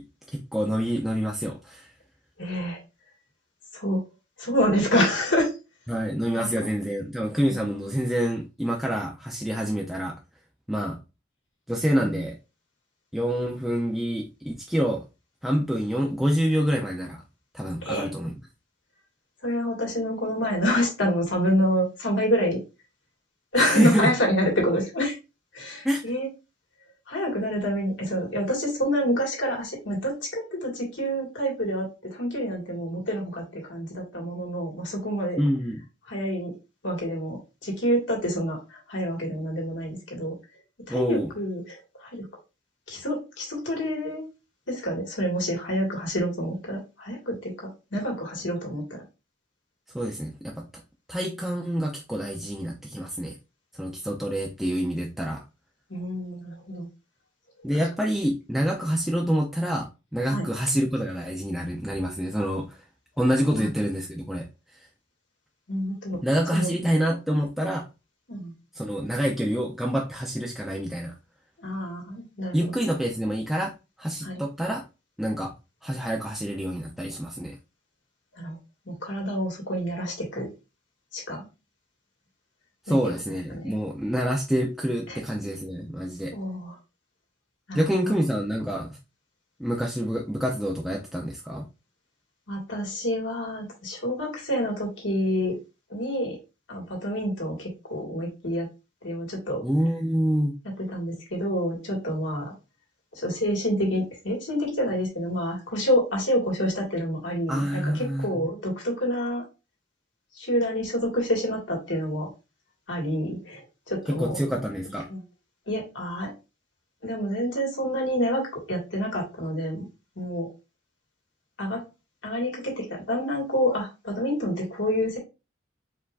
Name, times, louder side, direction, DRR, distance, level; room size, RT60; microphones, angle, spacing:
voice 1, 0.3-1.9 5.9-10.1 10.7-11.0 11.7-12.3 13.1-15.0 15.4-17.2 17.5-18.3 23.6-24.1 25.8-26.0 35.4-35.8 40.9-41.3 49.9-50.6 51.1-53.4 53.8-55.4 57.6-62.8 63.2-64.5 66.2-67.8 68.7-71.1 72.5-73.7 74.0-74.8 75.2-75.5 75.8-77.6 82.8-86.3 87.7-88.9 89.6-91.6 99.6-100.5 107.5-108.5 114.1-115.1, equal, ahead, -2 dB, 0.5 m, -27 dB
voice 2, 2.4-2.8 3.7-4.0 4.4-5.5 6.4-6.7 7.5-7.8 12.0-12.2 17.8-18.1 19.4-22.6 23.5-25.2 25.5-26.3 27.1-35.4 36.1-36.5 36.8-40.3 40.9-42.2 42.9-44.2 44.7-49.0 55.9-56.9 60.3-60.5 63.6-63.7 65.7-66.2 66.5-66.7 68.3-68.5 71.6-72.7 74.2-74.4 78.4-78.6 78.9-80.5 81.1-81.5 82.9-83.0 83.5-83.8 85.1-85.2 86.3-86.8 87.7-88.2 92.5-95.5 95.9-96.4 96.7-98.7 99.0-99.6 100.8-102.5 103.2-109.4 110.4-112.3 112.9-114.4 115.1-115.2 115.7-116.3 117.0-118.4 118.7-119.9 120.2-120.5 121.6-121.8 122.2-125.2, equal, 80° left, -1 dB, 1.9 m, -28 dB
4.6 x 3.6 x 2.4 m, 0.28 s
head